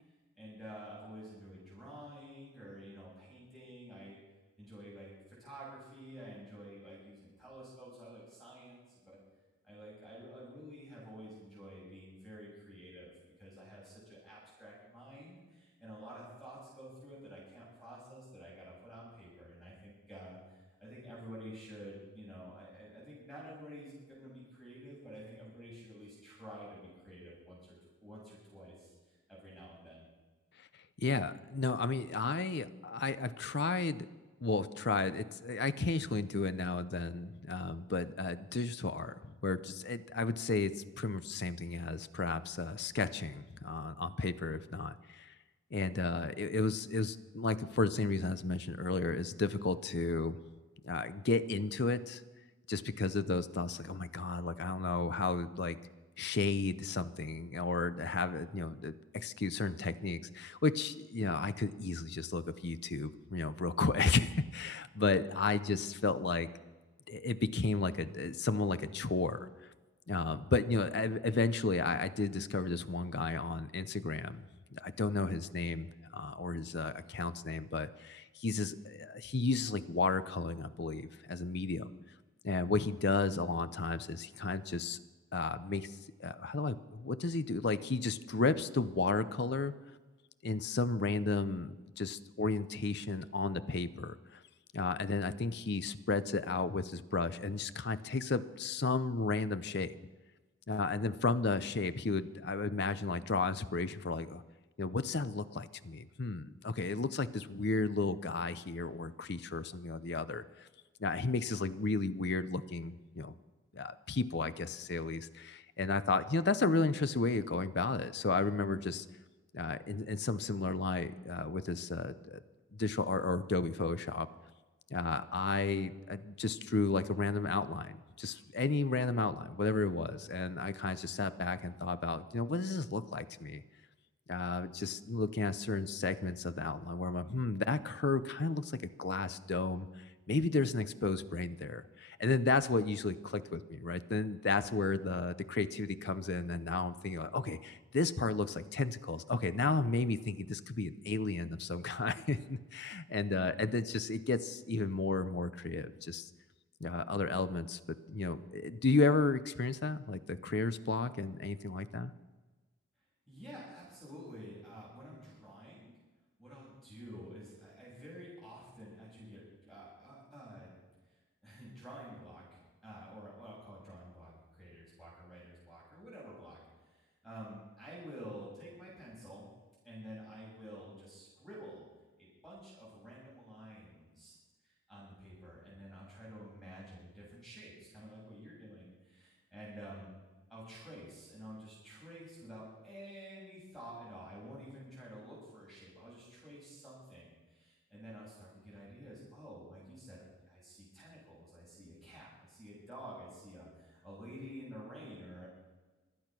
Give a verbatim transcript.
and uh, I've always enjoyed drawing or you know painting. I enjoy like photography. I enjoy like using telescopes. I like science, but I like I, I really have always enjoyed being very creative because I have such an abstract mind and a lot of thoughts go through it that I can't process that I got to put on paper. And I think uh, I think everybody should, you know, I, I think not everybody's going to be creative, but I think everybody should at least try to be creative once or once or twice every now and then. Yeah, no, I mean, I, I I've tried, well, tried. It's I occasionally do it now and then, um, but uh, digital art, where just it, I would say it's pretty much the same thing as perhaps uh, sketching on, on paper, if not. And uh, it, it was it was like for the same reason as I mentioned earlier, it's difficult to uh, get into it just because of those thoughts like, oh my God, like I don't know how to like shade something or to have it, you know, to execute certain techniques, which, you know, I could easily just look up YouTube, you know, real quick. But I just felt like it became like a somewhat like a chore. Uh, but you know, ev- eventually I, I did discover this one guy on Instagram. I don't know his name uh, or his uh, account's name, but he's just, he uses like watercoloring, I believe, as a medium. And what he does a lot of times is he kind of just uh, makes, uh, how do I, what does he do? Like he just drips the watercolor in some random just orientation on the paper. Uh, and then I think he spreads it out with his brush and just kind of takes up some random shape. Uh, and then from the shape, he would, I would imagine, like draw inspiration for like, you know, what's that look like to me? Hmm. Okay, it looks like this weird little guy here or creature or something or the other. Yeah, he makes this like really weird looking, you know, uh, people, I guess to say the least. And I thought, you know, that's a really interesting way of going about it. So I remember just uh, in, in some similar light uh, with this uh, digital art or Adobe Photoshop, uh, I, I just drew like a random outline, just any random outline, whatever it was. And I kind of just sat back and thought about, you know, what does this look like to me? Uh, just looking at certain segments of the outline where I'm like, hmm, that curve kind of looks like a glass dome. Maybe there's an exposed brain there. And then that's what usually clicked with me, right? Then that's where the, the creativity comes in. And now I'm thinking like, okay, this part looks like tentacles. Okay, now I'm maybe thinking this could be an alien of some kind. and uh, and then just, it gets even more and more creative, just uh, other elements. But, you know, do you ever experience that? Like the creator's block and anything like that? Yeah, absolutely. Uh, when I'm drawing, what I'll do is I, I very often actually get uh, uh, uh, drawing block, uh, or what I'll call drawing block, creator's block, or writer's block, or whatever block. Um, I will take my pencil and then I will just scribble a bunch of random lines on the paper, and then I'll try to imagine different shapes, kind of like what you're doing, and um, I'll trace and I'll just trace without any thought at all. I won't even try to look for a shape. I'll just trace something, and then I'll start to get ideas. Oh, like you said, I see tentacles. I see a cat. I see a dog. I see a, a lady in the rain, or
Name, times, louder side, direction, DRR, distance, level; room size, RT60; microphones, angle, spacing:
voice 1, 0.3-4.2 4.6-9.2 9.6-13.1 13.4-30.1 163.3-165.9 166.4-170.8 171.1-179.5 179.8-181.8 182.2-184.3 184.6-190.1 190.5-205.5, equal, ahead, -7 dB, 6.7 m, -50 dB
voice 2, 31.0-34.1 34.4-45.3 45.7-50.4 50.8-52.2 52.7-55.8 56.2-66.5 67.1-69.5 70.1-74.4 74.7-81.9 82.4-85.0 85.3-85.9 86.2-89.7 90.4-94.4 94.7-99.9 100.7-104.4 104.8-110.4 111.0-113.3 113.7-119.0 119.5-122.4 122.7-124.3 124.9-133.6 134.3-139.9 140.3-156.3 156.8-157.8 158.1-162.1, left 3 dB, 55° left, 15 dB, 0.6 m, -33 dB
25.0 x 8.8 x 6.1 m, 1.2 s
head